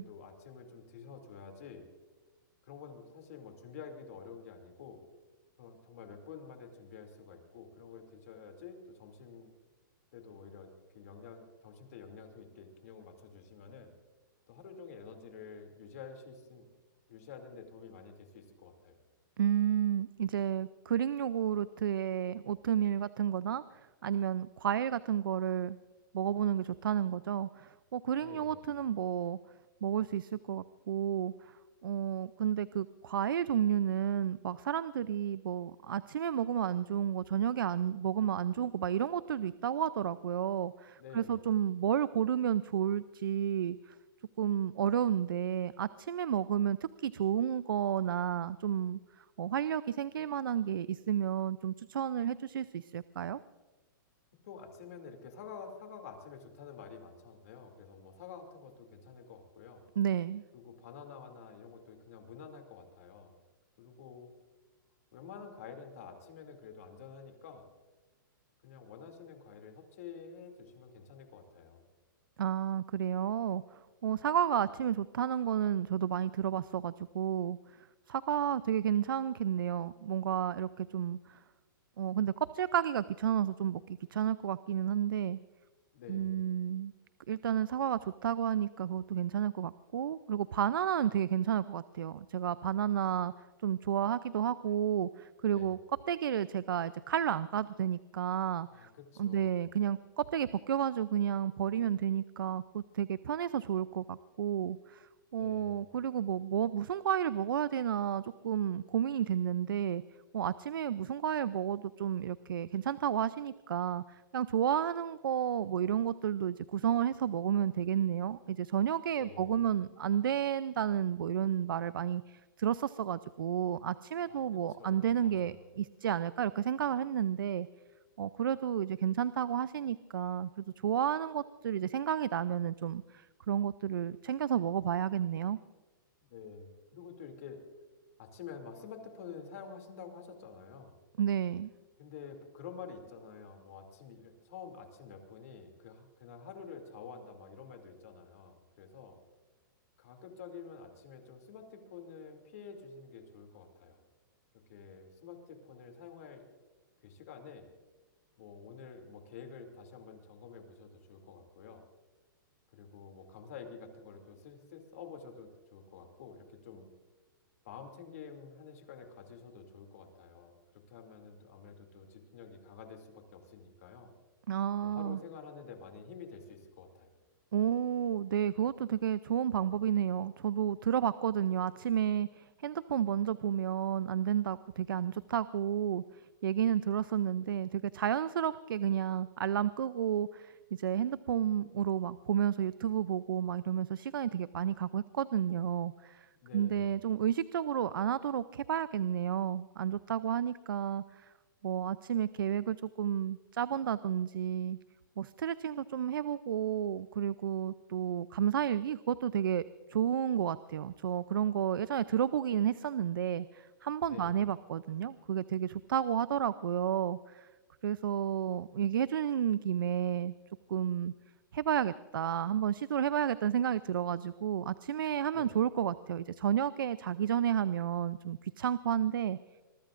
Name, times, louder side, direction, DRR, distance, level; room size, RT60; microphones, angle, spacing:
voice 1, 0.0-1.8 2.6-5.0 5.6-9.5 10.1-13.9 14.5-16.7 17.1-19.0 28.2-28.7 41.0-41.4 54.4-59.8 60.5-63.4 63.8-64.3 65.1-67.6 68.6-71.8 85.9-86.4 95.5-95.7 98.7-99.6 105.4-105.9 119.2-119.6 124.2-124.4 124.7-125.7 136.3-137.6 138.2-140.9 142.0-149.2 150.0-154.0 154.7-156.4 157.0-157.7 158.4-161.8 162.7-166.9 167.6-174.1 174.8-177.1 196.4-196.9 214.1-214.3 225.3-225.5, left 6 dB, 45° left, 4 dB, 2.7 m, -49 dB
voice 2, 19.4-25.8 26.1-29.4 29.8-31.6 31.8-43.9 44.4-53.4 60.0-60.4 72.4-73.6 74.0-77.6 78.1-81.4 82.0-85.4 86.1-86.9 87.3-93.3 93.6-95.8 96.1-98.9 99.2-110.0 110.3-127.7 128.2-135.6 141.2-141.7 174.5-175.2 177.5-196.3 196.5-201.3 201.6-204.8 205.2-209.6 209.9-217.5 217.8-220.3 220.7-221.1 221.5-229.4, right 9 dB, 80° right, 16 dB, 0.5 m, -31 dB
25.5 x 22.5 x 2.5 m, 1.3 s
hypercardioid pair, 175°, 11 cm